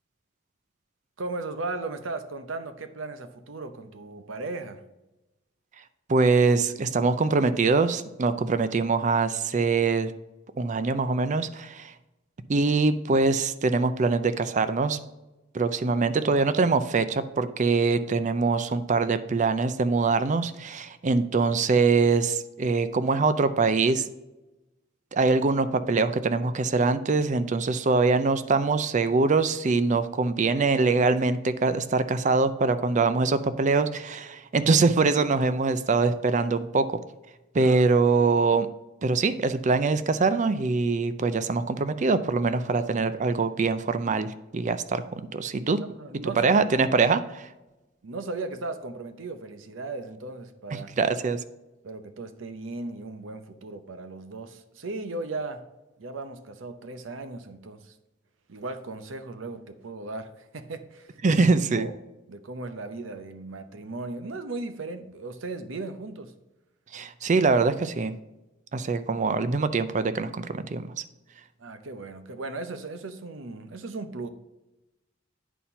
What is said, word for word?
¿Cómo es, Osvaldo? Me estabas contando qué planes a futuro con tu pareja. Pues estamos comprometidos, nos comprometimos hace un año más o menos y pues tenemos planes de casarnos próximamente. Todavía no tenemos fecha porque tenemos un par de planes de mudarnos. Entonces, eh, como es a otro país, hay algunos papeleos que tenemos que hacer antes, entonces todavía no estamos seguros si nos conviene legalmente ca- estar casados para cuando hagamos esos papeleos. Entonces por eso nos hemos estado esperando un poco. Ah, Pero, pero sí, el plan es casarnos y pues ya estamos comprometidos, por lo menos para tener algo bien formal y ya estar juntos. ¿Y no, tú? no, ¿Y tu no pareja? sabía, ¿Tienes pareja? no sabía que estabas comprometido. Felicidades, entonces, para, Gracias. espero que todo esté bien y un buen futuro para los dos. Sí, yo ya, ya vamos casados tres años, entonces, igual consejos luego te puedo dar de Sí. cómo, de cómo es la vida del matrimonio. No es muy diferente. ¿Ustedes viven juntos? Sí, la verdad es que sí. Hace como al mismo tiempo desde que nos comprometimos. Ah, qué bueno, qué bueno. Eso es, eso es un, eso es un plus.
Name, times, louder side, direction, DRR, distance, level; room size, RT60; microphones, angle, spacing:
voice 1, 1.2-4.8 37.6-37.8 45.7-46.7 47.1-47.2 48.0-50.9 51.8-55.6 56.0-58.0 58.5-61.4 61.7-61.9 62.3-66.3 71.6-74.3, right 3 dB, 80° right, 10 dB, 0.7 m, -37 dB
voice 2, 6.1-10.1 10.6-11.9 12.5-15.0 15.5-24.1 25.1-37.0 37.5-38.7 39.0-45.8 46.4-47.2 50.7-51.4 61.2-61.9 66.9-68.1 68.7-71.0, right 4 dB, 40° right, 12 dB, 0.5 m, -23 dB
9.1 x 4.3 x 5.6 m, 1.0 s
head